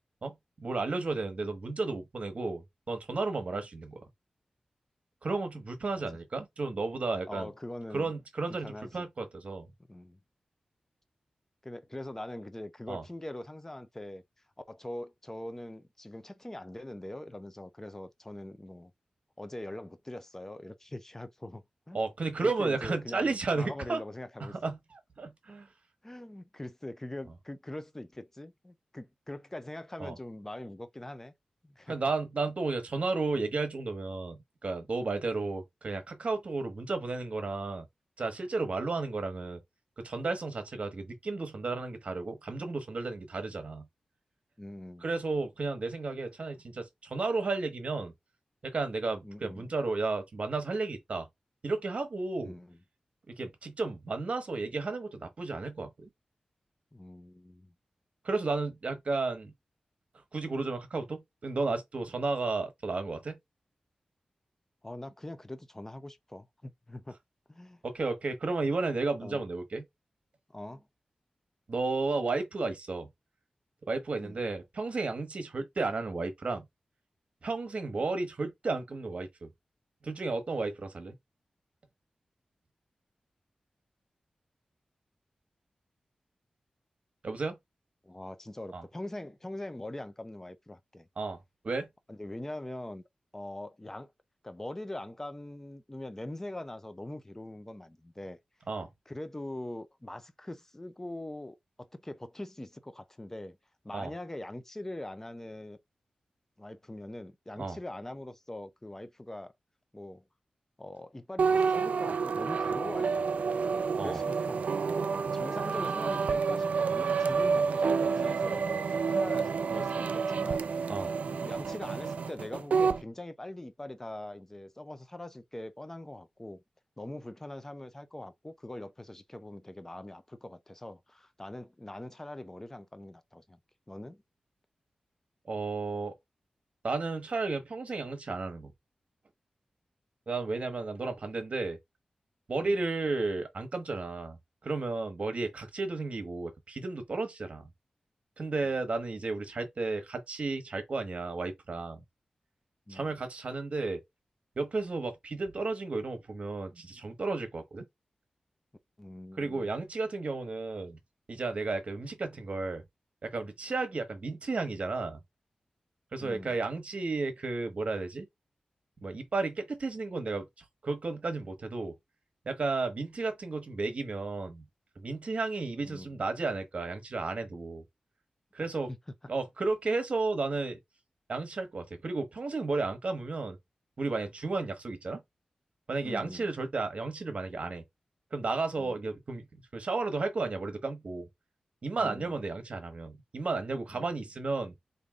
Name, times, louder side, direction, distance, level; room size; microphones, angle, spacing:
voice 1, 0.2-4.0 5.2-7.5 7.9-9.7 12.9-13.0 21.9-24.0 24.4-25.7 30.0-30.2 31.9-37.9 38.2-39.6 40.0-43.9 45.0-48.1 48.6-51.3 51.6-52.5 53.3-56.1 58.2-59.5 60.3-63.4 67.8-69.8 71.7-73.1 73.8-76.7 77.4-79.5 80.0-81.1 87.2-87.6 88.7-88.8 91.2-91.4 91.6-91.9 98.7-98.9 103.9-104.1 107.6-107.8 113.9-114.2 120.9-121.1 135.5-136.1 136.8-138.7 140.3-141.8 142.5-144.4 144.6-147.7 148.4-152.0 152.9-154.0 154.6-157.8 159.4-161.0 161.3-162.8 163.2-165.2 166.1-168.3 169.0-170.4 170.8-171.9 172.4-174.7 175.0-177.8 178.5-178.9 179.3-180.8 181.3-183.6 184.0-185.2 185.9-187.8 188.3-191.3 191.8-194.7, right 3 dB, 55° right, 1.1 m, -33 dB
voice 2, 7.3-8.1 8.6-9.1 9.9-10.2 11.6-14.2 14.7-18.9 19.4-22.0 22.4-24.5 26.0-31.3 31.6-32.0 44.6-45.1 49.2-49.7 52.4-52.8 56.9-57.7 64.8-67.2 67.5-67.8 69.2-69.4 70.5-70.9 74.2-74.4 77.9-78.0 88.0-91.1 92.1-93.0 93.3-94.1 94.4-98.4 99.1-103.6 103.8-105.8 106.6-109.5 109.9-110.2 110.8-113.6 114.0-120.8 121.2-126.6 127.0-133.6 133.9-134.2 142.6-142.8 152.9-153.2 159.0-159.7 166.2-166.6 175.8-176.2 178.6-179.0 186.0-186.5 188.8-189.0 192.0-192.3 193.9-194.1, left 1 dB, 15° left, 0.6 m, -42 dB
sound 1, 111.4-123.0, right 5 dB, 70° right, 0.3 m, -29 dB
3.4 x 2.7 x 3.6 m
wide cardioid pair, 85°, 3 cm